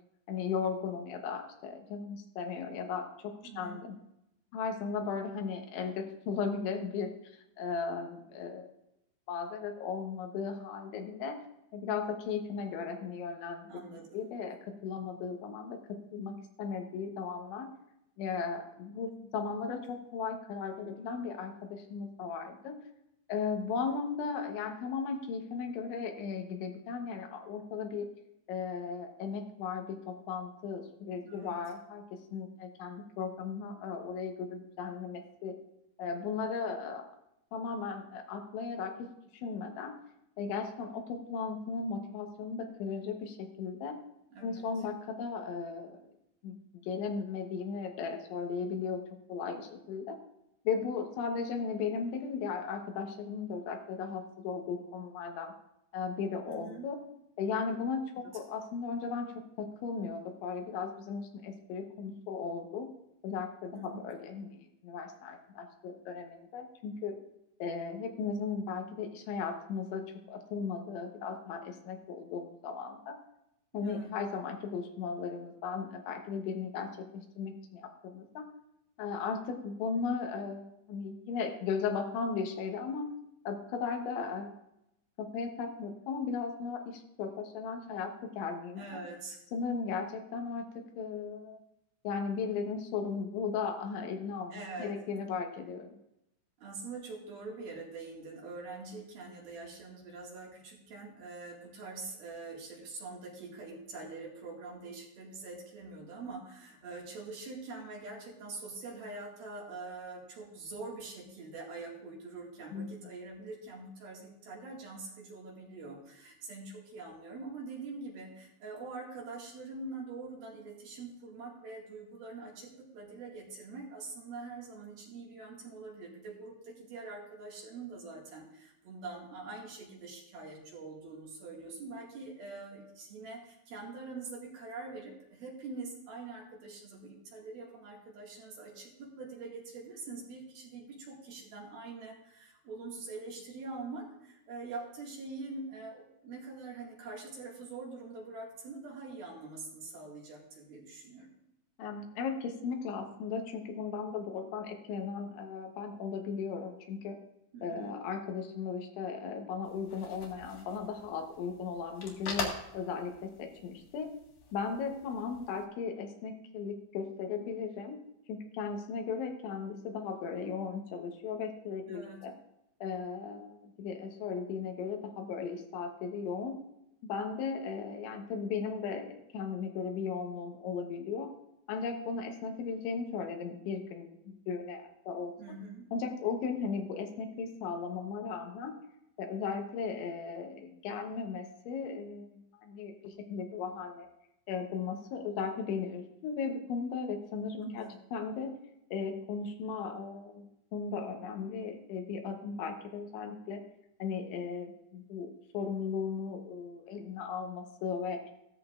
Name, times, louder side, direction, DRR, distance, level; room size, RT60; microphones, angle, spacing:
voice 1, 0.3-4.0 4.5-8.7 9.3-11.4 11.7-17.7 18.2-22.8 23.3-28.1 28.5-32.0 32.3-35.6 36.0-37.1 37.5-39.1 39.4-39.9 40.4-44.0 44.4-46.0 46.4-49.0 49.3-50.2 50.6-55.5 55.9-57.0 57.4-62.9 63.2-67.2 67.6-73.2 73.7-78.5 79.0-83.1 83.5-84.6 85.2-89.0 89.5-91.6 92.0-96.0 112.7-112.9 151.8-157.2 157.6-164.1 164.5-168.0 168.3-172.3 172.8-176.6 177.0-181.3 181.7-185.3 185.9-188.7 189.2-194.1 194.5-198.6 198.9-203.6 204.0-205.3 205.5-208.2, left 5 dB, 80° left, 4 dB, 3.4 m, -36 dB
voice 2, 3.4-3.8 13.7-14.2 31.2-31.6 44.3-44.7 56.5-56.9 63.7-64.1 73.8-74.1 88.8-89.4 94.5-95.0 96.6-151.3 157.5-157.9 171.8-172.2 185.4-185.9 197.6-197.9, right 3 dB, 60° right, -2 dB, 3.5 m, -44 dB
sound 1, 159.6-165.7, left 4 dB, 55° left, 3.2 m, -43 dB
15.5 x 13.5 x 2.5 m, 0.83 s
omnidirectional pair, 5.3 m